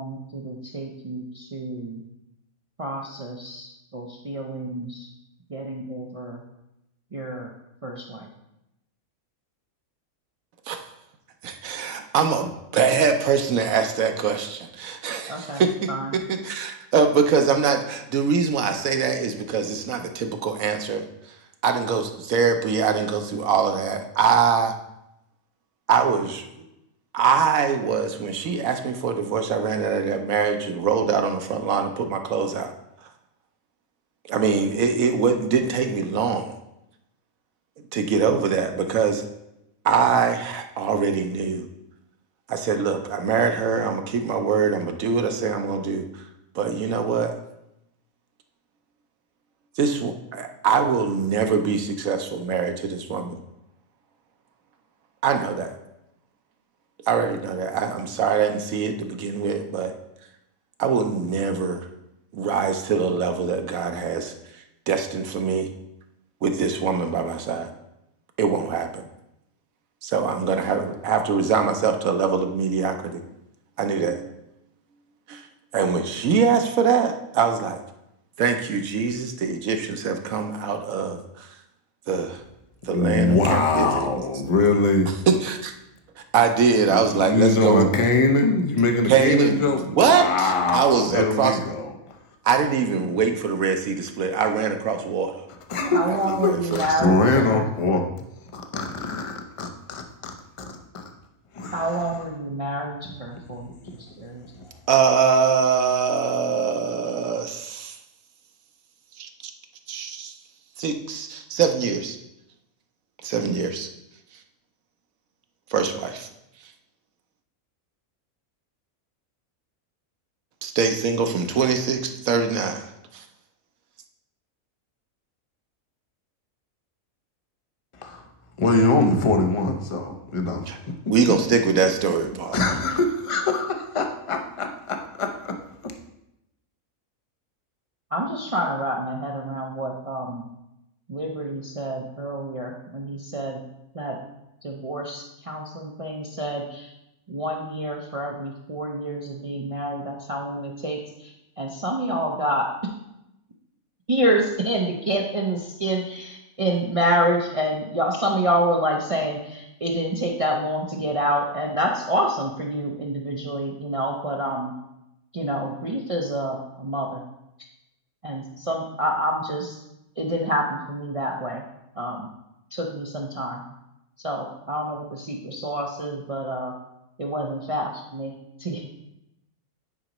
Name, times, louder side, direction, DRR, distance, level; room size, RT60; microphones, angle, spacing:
voice 1, 0.0-2.0 2.8-5.1 5.5-6.4 7.1-7.5 7.8-8.3 15.3-15.6 15.9-16.1 95.9-98.0 101.7-104.5 138.1-140.5 141.1-143.6 143.9-144.2 144.6-146.9 147.3-152.7 154.1-164.7 165.3-167.2 168.2-169.8 170.2-171.6 171.9-172.3 172.7-173.6 174.2-176.7 177.2-178.8, right 1 dB, 50° right, 0 dB, 0.4 m, -27 dB
voice 2, 11.4-21.0 21.6-24.8 25.9-26.5 27.1-32.7 34.3-36.6 37.9-39.2 39.8-41.7 42.5-46.1 46.5-47.3 49.8-53.4 55.2-55.7 57.1-59.9 60.8-61.9 62.3-64.3 64.9-65.7 66.4-67.7 68.4-69.1 70.0-73.2 73.8-74.2 75.3-75.4 75.7-77.8 78.4-81.5 82.1-82.4 82.9-84.1 85.3-85.7 86.2-87.9 89.1-89.6 89.9-91.6 92.4-95.4 96.2-97.2 104.9-108.0 109.2-109.3 109.9-110.3 110.8-112.2 113.2-113.9 115.7-116.3 120.6-122.8 123.1-123.2 130.7-130.8 131.1-132.6, right 6 dB, 70° right, 6 dB, 1.0 m, -23 dB
voice 3, 82.9-85.1 86.9-92.2 95.7-98.0 98.5-98.8 101.5-101.8 104.6-104.7 128.0-128.2 128.6-130.7 131.8-131.9 132.5-135.6, left 3 dB, 55° left, 5 dB, 0.3 m, -22 dB
9.6 x 5.0 x 3.0 m, 0.85 s
omnidirectional pair, 1.6 m